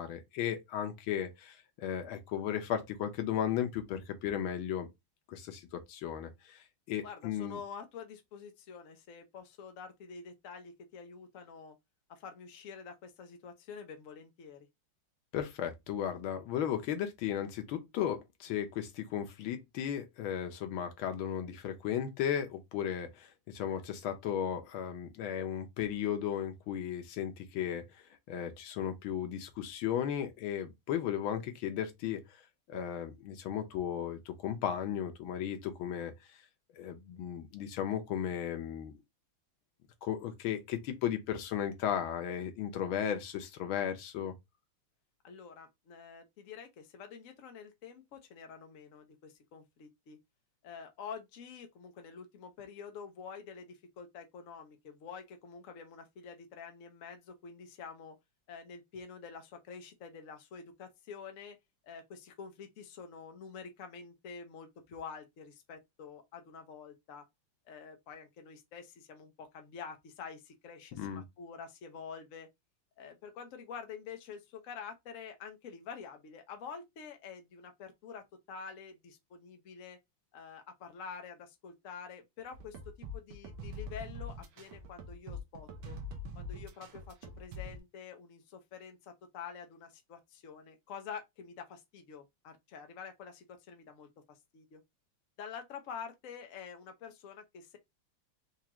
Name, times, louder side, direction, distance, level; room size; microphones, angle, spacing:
voice 1, 0.0-4.9 5.3-7.6 15.3-27.8 28.3-32.2 32.7-36.1 36.7-39.0 40.0-44.3 71.0-71.2, left 9 dB, 90° left, 1.7 m, -35 dB
voice 2, 7.0-11.8 12.1-14.7 45.2-50.2 50.6-58.2 58.5-61.6 61.8-67.2 67.7-72.5 73.0-78.2 78.5-80.0 80.3-86.0 86.3-94.8 95.4-97.8, left 6 dB, 55° left, 1.0 m, -47 dB
sound 1, 82.5-87.8, left 1 dB, 80° right, 1.5 m, -43 dB
4.6 x 2.4 x 2.9 m
omnidirectional pair, 2.2 m